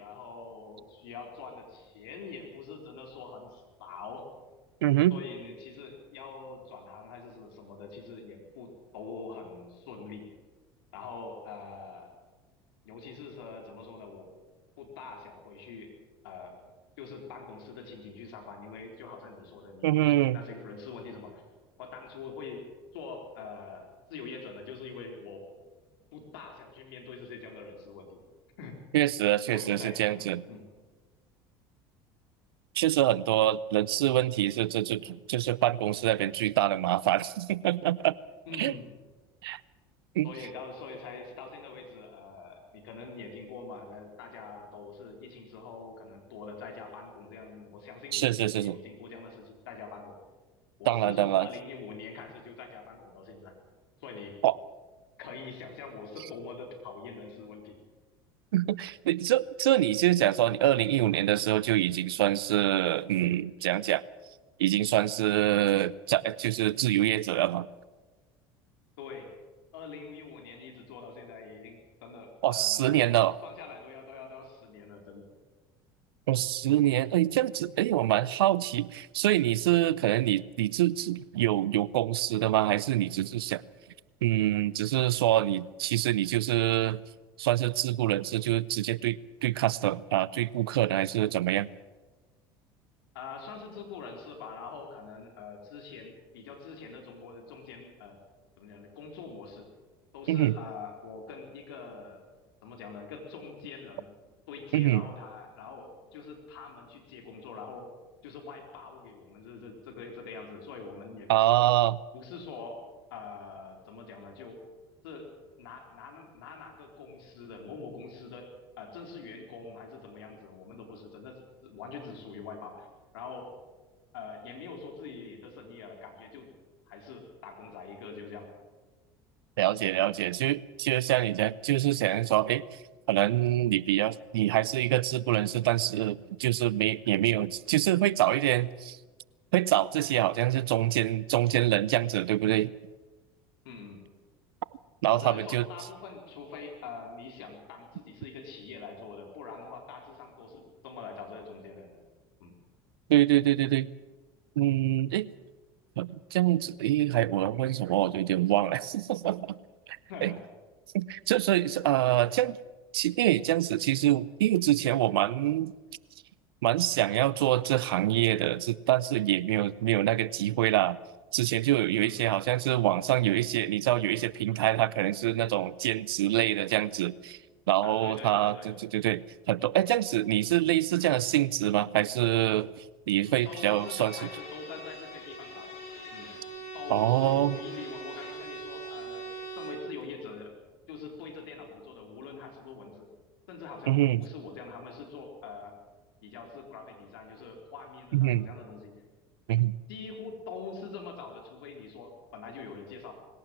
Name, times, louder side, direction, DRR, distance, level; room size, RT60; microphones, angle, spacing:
voice 1, 0.0-4.3 5.1-10.3 10.9-12.1 12.8-14.3 14.8-16.0 16.2-16.6 17.0-20.0 20.3-21.4 21.8-25.5 26.1-28.2 28.6-28.8 29.5-30.7 38.5-38.9 40.2-50.2 50.8-53.6 54.0-54.4 55.2-57.8 69.0-69.3 69.7-75.3 93.1-98.2 98.6-99.7 100.1-102.2 102.6-104.1 104.5-107.9 108.2-111.3 112.1-112.8 113.1-114.6 115.0-115.3 115.6-118.5 118.8-122.9 123.1-123.5 124.1-126.5 126.9-128.5 130.0-130.1 143.6-144.1 145.1-152.0 152.4-152.5 160.1-160.4 172.0-172.2 177.8-178.7 183.4-185.8 186.1-186.3 186.7-190.5 190.9-193.1 193.5-195.8 196.2-198.9 199.9-203.1, left 5 dB, 80° left, 3 dB, 4.2 m, -44 dB
voice 2, 4.8-5.2 19.8-20.4 28.9-30.4 32.8-38.1 38.6-38.7 39.4-39.6 40.2-40.3 48.1-48.8 50.9-51.5 54.4-54.6 58.5-64.0 64.6-67.7 72.4-73.4 76.3-83.6 84.2-87.0 87.4-91.7 100.3-100.5 104.7-105.0 111.3-112.0 129.6-132.6 133.1-139.0 139.5-142.7 145.0-145.7 153.1-153.9 154.6-155.3 156.0-159.6 160.2-160.3 160.9-162.6 162.9-165.7 166.6-171.0 171.3-177.4 177.7-182.7 183.1-184.3 186.9-187.6 193.9-194.2 198.1-198.5 199.5-199.8, right 14 dB, 85° right, 21 dB, 0.6 m, -25 dB
Bowed string instrument, 183.2-189.9, right 2 dB, 60° left, 7.5 m, -42 dB
20.5 x 17.5 x 7.7 m, 1.3 s
hypercardioid pair, 80°, 12 cm